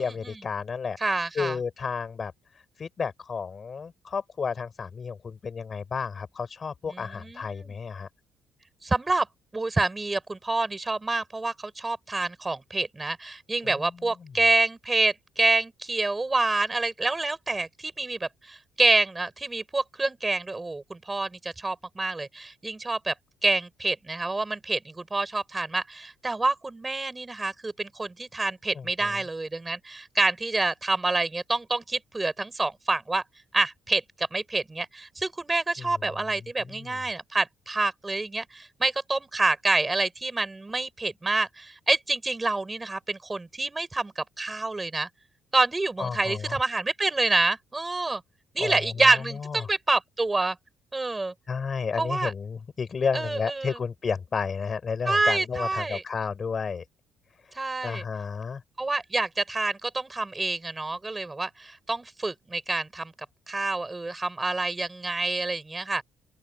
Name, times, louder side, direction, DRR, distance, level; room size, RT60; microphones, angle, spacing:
voice 1, 0.0-1.0 1.3-2.3 2.8-8.1 13.6-14.3 28.7-29.2 35.8-37.0 46.0-46.6 48.6-49.7 51.5-56.8 57.5-58.6, left 5 dB, 30° left, 5.9 m, -32 dB
voice 2, 1.0-1.6 6.9-7.7 8.8-9.3 9.5-23.1 23.4-33.2 33.5-45.1 45.5-48.2 48.5-50.6 50.9-51.3 52.0-52.3 53.1-53.8 55.1-56.0 57.5-58.0 58.8-63.1 63.5-66.0, right 2 dB, 15° right, 5.8 m, -27 dB
open air
cardioid pair, 135°, 0 cm